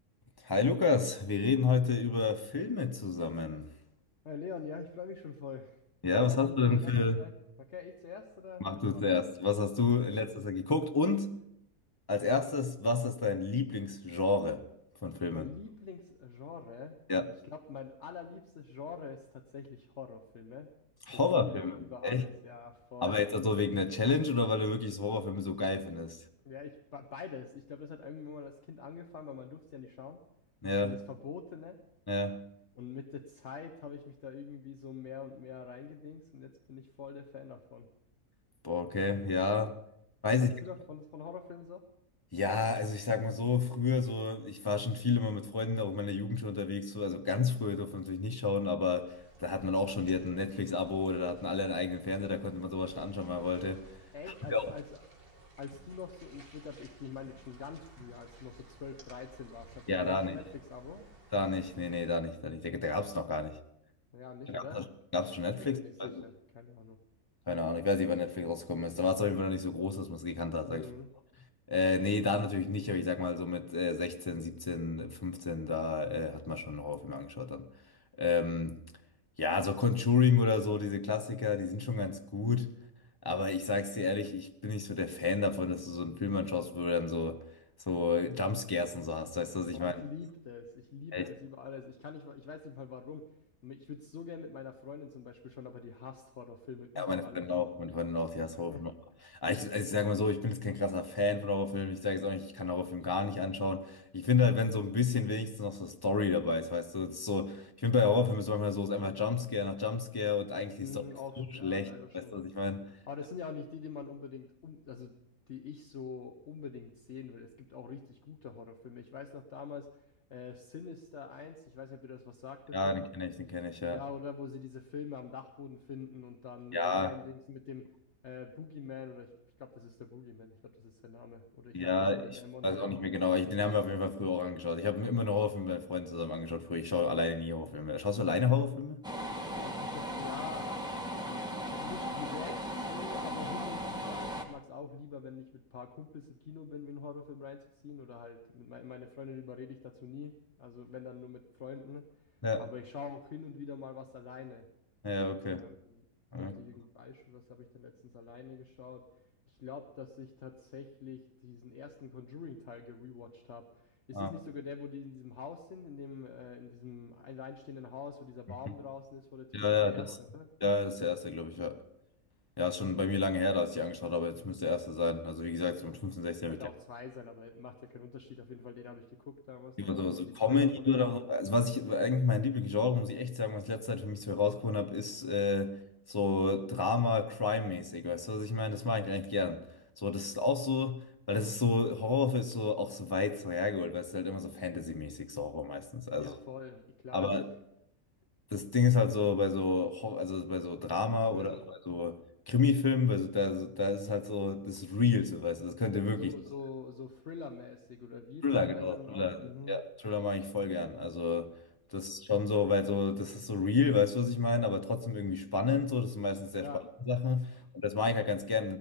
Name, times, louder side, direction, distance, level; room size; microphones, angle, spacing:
voice 1, 0.4-3.7 6.0-7.3 8.6-11.3 12.1-14.6 15.0-15.5 17.1-17.3 21.1-22.2 23.0-26.2 30.6-31.0 32.1-32.4 38.6-39.8 40.2-40.5 42.3-49.1 49.4-53.8 54.5-54.7 59.9-60.4 61.3-63.6 64.5-64.8 65.1-66.2 67.5-70.9 71.7-77.7 78.2-78.8 79.4-82.7 83.2-87.4 87.9-89.9 91.1-91.3 97.0-98.9 99.4-111.0 111.4-112.9 122.7-124.0 126.7-127.2 131.7-139.0 152.4-152.7 155.0-155.6 156.3-156.6 164.1-164.3 169.5-170.0 170.6-171.8 172.6-176.6 179.8-185.8 186.1-189.6 190.0-196.3 197.1-197.4 198.5-202.2 202.5-206.3 208.4-209.4 209.7-211.5 211.9-216.7 217.1-218.8, left 4 dB, 20° left, 0.6 m, -31 dB
voice 2, 4.2-5.8 6.3-7.3 7.6-9.3 10.0-10.2 15.3-17.0 17.5-20.7 21.1-23.2 26.4-30.2 30.8-31.8 32.8-37.9 40.4-41.8 54.1-55.0 55.6-61.1 64.1-64.9 65.6-67.0 70.7-71.1 89.7-93.3 93.6-97.5 98.7-98.9 110.8-112.4 113.1-115.1 115.5-120.0 120.3-123.0 123.9-127.9 128.2-129.3 129.6-132.8 139.5-140.8 141.5-152.0 152.6-154.7 155.5-156.0 156.4-159.1 159.5-170.1 170.3-170.5 176.5-181.1 196.1-197.5 201.3-201.6 206.2-209.8 211.9-212.1 216.6-216.8 217.5-217.7, left 6 dB, 55° left, 1.2 m, -45 dB
sound 1, 48.8-62.1, right 2 dB, 35° right, 2.8 m, -56 dB
sound 2, 139.0-144.4, equal, 5° right, 1.9 m, -37 dB
18.0 x 13.5 x 5.4 m
omnidirectional pair, 1.6 m